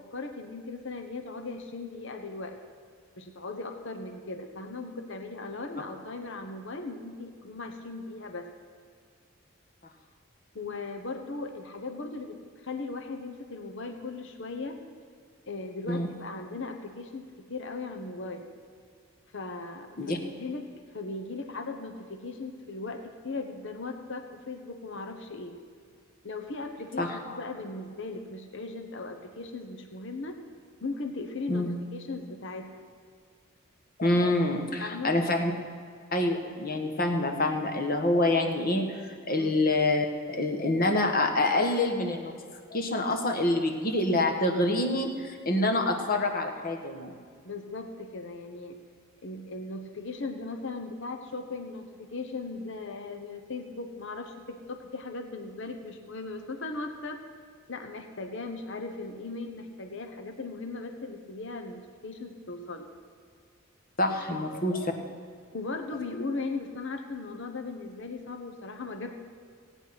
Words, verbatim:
افكرك ان انت مثلا ان هي تقعدي عشرين دقيقه دلوقتي، مش هتقعدي اكتر من كده، فاهمه؟ ممكن تعملي الارم صح او تايمر على الموبايل ان انت هم عشرين دقيقه بس. صح وبرده الحاجات برده اللي بتخلي الواحد يمسك الموبايل كل شويه، آه، دلوقتي مم. بقى عندنا ابلكيشنز كتير قوي على الموبايل، دي فبيجيلك فبيجيلك عدد نوتيفيكيشنز في الوقت كتيره جدا، واتساب وفيسبوك ومعرفش ايه. لو في ابلكيشنز صح بقى بالنسبه لك مش urgent او ابلكيشنز مش مهمه، ممكن تقفلي مم. النوتيفيكيشنز بتاعتها، امم انا فاهمه؟ فاهم ايوه يعني فاهمه فاهمه اللي هو يعني ايه ال- ال- ان انا اقلل من النوتيفيكيشن اصلا اللي بتجيلي اللي هتغريني ان انا اتفرج على حاجه يعني. بالظبط كده. يعني النوتيفيكيشنز مثلا بتاعت شوبينج، نوتيفيكيشنز فيسبوك، معرفش تيك توك، دي حاجات بالنسبه لك مش مهمه، بس مثلا واتساب لا محتاجاه، مش عارف الايميل محتاجاه، الحاجات المهمه بس اللي تسيبيها النوتيفيكيشنز توصل. صح المفروض فعلا. وبرده بيقولوا يعني، بس انا عارفه الموضوع ده بالنسبه لي صعب وبصراحه ما جاب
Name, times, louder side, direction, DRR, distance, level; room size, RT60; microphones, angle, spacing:
voice 1, 0.1-2.6 3.2-8.5 10.5-14.8 15.5-17.2 17.5-18.5 19.3-20.7 20.9-25.6 26.2-30.4 30.8-31.7 31.9-32.8 34.8-35.2 39.4-39.5 45.5-45.7 47.4-48.8 49.2-57.2 57.7-62.9 64.3-64.4 65.5-69.1, left 3 dB, 60° left, 6 dB, 1.1 m, -38 dB
voice 2, 34.0-35.5 36.1-42.3 42.7-47.1 64.0-64.8, left 2 dB, 45° left, 4 dB, 1.4 m, -26 dB
17.5 x 9.2 x 5.9 m, 2.1 s
head